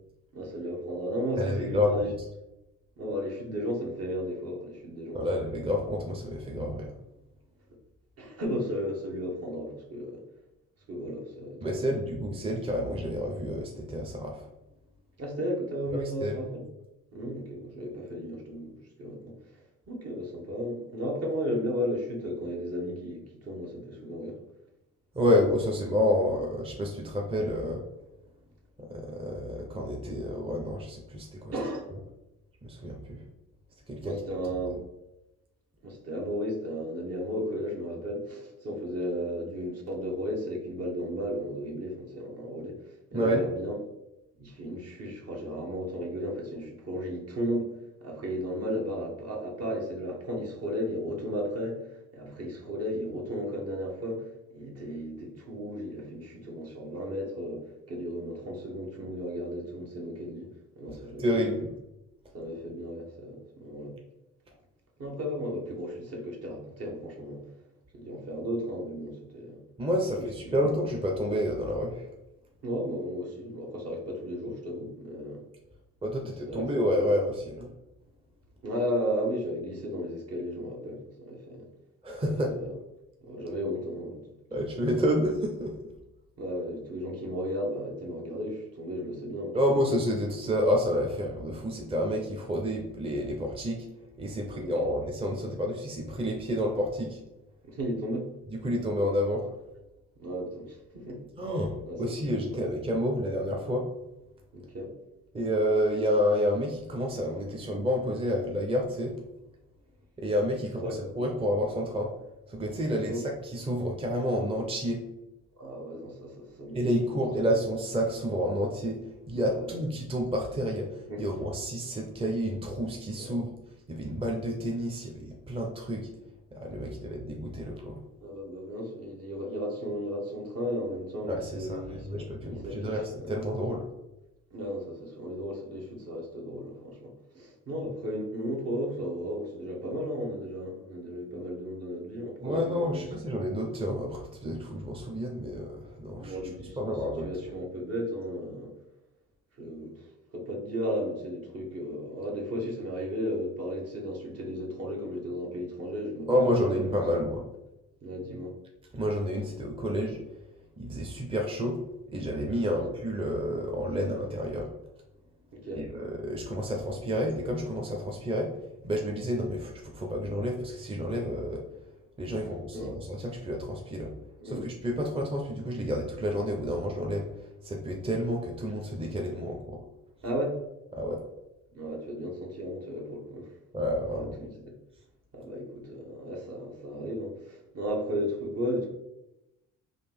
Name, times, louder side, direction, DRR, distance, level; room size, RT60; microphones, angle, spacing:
voice 1, 0.3-2.1 3.0-5.3 8.2-10.2 10.9-11.8 15.2-16.6 17.1-24.4 31.5-31.9 34.0-34.8 35.8-42.8 43.1-43.8 44.4-47.7 48.0-60.5 60.8-61.3 62.3-63.9 65.0-67.5 67.9-69.6 70.2-70.6 72.6-75.4 76.2-76.6 78.6-81.7 82.2-82.8 83.2-84.2 84.9-85.0 86.4-89.9 94.5-94.9 97.6-98.3 100.2-101.2 101.9-102.0 102.5-102.6 104.5-104.9 110.8-111.1 112.9-113.2 115.6-116.8 117.4-117.5 119.3-119.9 121.1-121.2 123.1-123.4 124.2-124.3 128.2-133.4 134.5-143.1 146.2-148.7 149.6-150.1 150.3-156.4 156.7-156.8 158.0-158.5 162.8-162.9 165.5-165.9 172.3-173.0 174.4-174.7 180.2-180.6 181.7-183.5 184.1-184.5 185.3-188.9, equal, 55° right, 0 dB, 1.1 m, -35 dB
voice 2, 1.4-2.0 5.1-6.9 11.6-14.5 15.9-16.4 25.1-27.8 28.8-31.5 32.6-33.2 33.9-34.2 43.1-43.4 61.2-61.7 69.8-72.1 76.0-77.7 82.0-82.5 84.5-85.8 89.5-93.9 94.2-97.2 98.5-99.5 101.4-103.9 105.3-109.1 110.2-110.9 111.2-112.1 112.5-115.0 116.7-119.0 119.3-123.5 123.9-126.1 126.5-128.0 131.3-133.9 142.4-146.3 146.8-147.3 156.3-157.4 158.9-160.2 160.8-161.8 162.1-164.7 165.7-168.5 168.8-171.6 172.2-174.1 174.4-177.3 177.6-179.8 180.9-181.2 183.7-184.3, equal, 20° right, 1 dB, 0.6 m, -29 dB
3.9 x 2.6 x 3.4 m, 0.93 s
cardioid pair, 90°, 30 cm